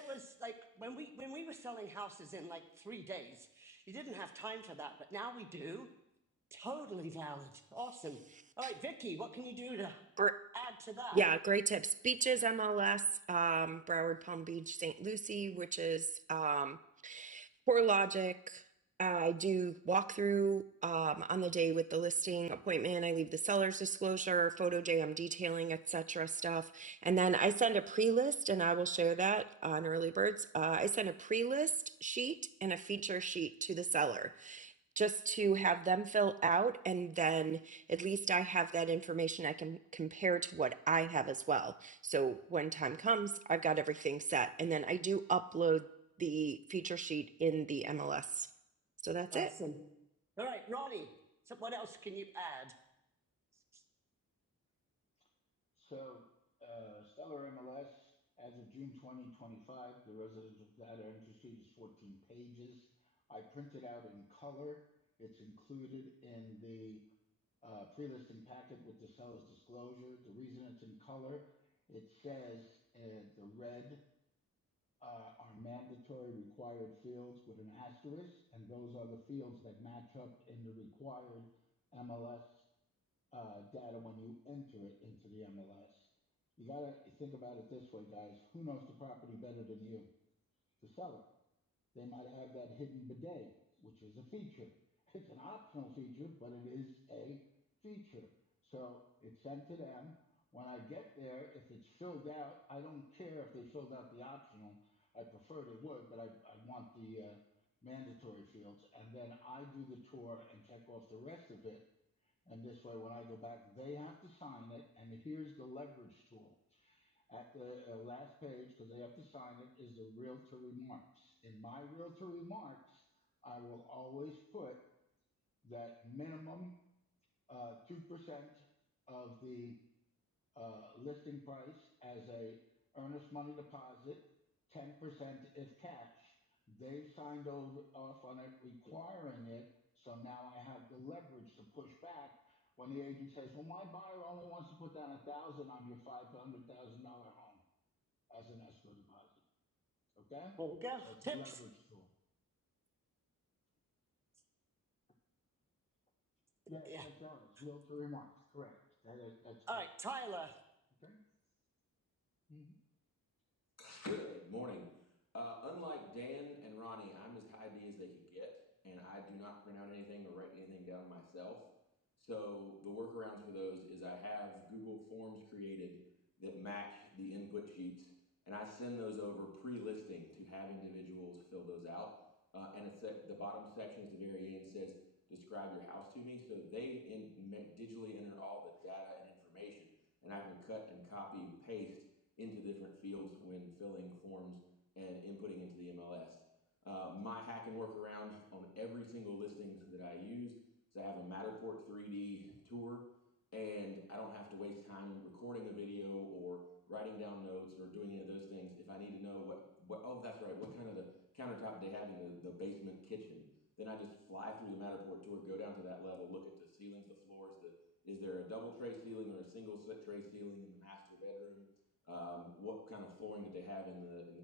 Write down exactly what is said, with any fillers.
It was like when we when we were selling houses in like three days, you didn't have time for that, but now we do. Totally valid. Awesome. All right, Vicky, what can you do to add to that? Yeah, great tips. Beaches, M L S, um, Broward, Palm Beach, Saint Lucie, which is um, CoreLogic. I do walkthrough um, on the day with the listing appointment. I leave the seller's disclosure, photo J M detailing, et cetera stuff. And then I send a pre-list, and I will share that on Early Birds. Uh, I send a pre-list sheet and a feature sheet to the seller, just to have them fill out, and then at least I have that information I can compare to what I have as well. So when time comes, I've got everything set, and then I do upload the feature sheet in the M L S. So that's awesome. It. All right, Ronnie, so what else can you add? So uh, Stellar M L S, as of June twenty twenty-five, the residential data entry sheet is fourteen pages. I print it out in color. It's included in the uh, pre-listing packet with the seller's disclosure. The reason it's in color, it says uh, the red uh, are mandatory required fields with an asterisk, and those are the fields that match up in the required M L S uh, data when you enter it into the M L S. You gotta think about it this way, guys. Who knows the property better than you? The seller. They might have that hidden bidet, which is a feature. It's an optional feature, but it is a feature. So it's sent to them. When I get there, if it's filled out, I don't care if they filled out the optional. I prefer they would, but I, I want the uh, mandatory fields. And then I do the tour and check off the rest of it. And this way, when I go back, they have to sign it. And here's the leverage tool. At the uh, last page, because they have to sign it, is the realtor remarks. In my realtor remarks, I will always put that minimum uh, two percent of the uh, listing price as a earnest money deposit, ten percent if cash. They signed over, off on it, requiring it, so now I have the leverage to push back. When the agent says, well, my buyer only wants to put down a thousand on your five hundred thousand dollar home as an escrow deposit. Okay? Okay. That's tips. Yes, yeah. That's right. Realtor remarks. Correct. That is, that's all right, Tyler. Okay. Mm-hmm. Good morning. Uh, unlike Dan and Ronnie, I'm as high D as they could get, and I do not print out anything or write anything down myself. So the workarounds for those is I have Google Forms created that match the input sheets, and I send those over pre-listing to have individuals fill those out. Uh, and it's at the bottom section at the very end says, describe your house to me. So they in, digitally enter all the data and information, and I can cut and copy and paste into different fields when filling forms and inputting into the M L S. Uh, my hack and workaround on every single listing that I use is I have a Matterport three D tour, and I don't have to waste time recording a video or writing down notes or doing any of those things. If I need to know what, what oh, that's right, what kind of the countertop they have in the, the basement kitchen, then I just fly through the Matterport tour, go down to that level, look at the ceilings, the floors, the, is there a double tray ceiling or a single tray ceiling in the master bedroom? Um, what kind of flooring did they have in the, in the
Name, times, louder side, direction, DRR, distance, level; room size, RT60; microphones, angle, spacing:
voice 1, 0.0-5.9 6.5-8.2 8.6-10.0 10.5-11.2 49.3-49.7 50.4-51.1 51.5-52.7 53.7-53.8 150.6-151.6 156.9-157.1 159.7-160.5, right 2 dB, 5° right, 5 dB, 0.8 m, -45 dB
voice 2, 11.1-16.8 17.0-18.6 19.0-45.9 46.2-48.5 49.0-49.5, right 5 dB, 25° right, 15 dB, 0.3 m, -34 dB
voice 3, 55.8-56.2 56.6-58.1 58.4-64.8 65.2-67.0 67.6-71.4 71.9-74.0 75.0-81.5 81.9-82.6 83.3-86.1 86.6-90.1 90.8-91.2 91.9-94.7 95.1-97.4 97.8-98.3 98.6-107.4 107.8-111.8 112.5-123.0 123.4-124.8 125.6-126.7 127.5-128.7 129.1-129.7 130.5-132.6 132.9-134.2 134.7-136.3 136.7-139.7 139.9-147.6 148.3-149.3 150.2-150.5 151.0-152.0 156.7-158.3 158.5-158.7 159.0-159.8 161.0-161.2 162.5-162.7, left 2 dB, 20° left, 1 dB, 0.9 m, -51 dB
voice 4, 163.8-164.9 165.3-168.5 168.8-171.6 172.2-176.0 176.4-178.1 178.5-182.1 182.5-184.9 185.3-189.9 190.2-192.0 192.4-194.6 195.0-196.4 196.8-200.6 200.9-203.0 203.5-206.6 206.9-211.0 211.3-213.4 213.8-217.7 218.0-221.6 222.1-224.4, left 2 dB, 45° left, -1 dB, 2.4 m, -47 dB
10.0 x 4.3 x 6.1 m, 0.82 s
cardioid pair, 55°, 36 cm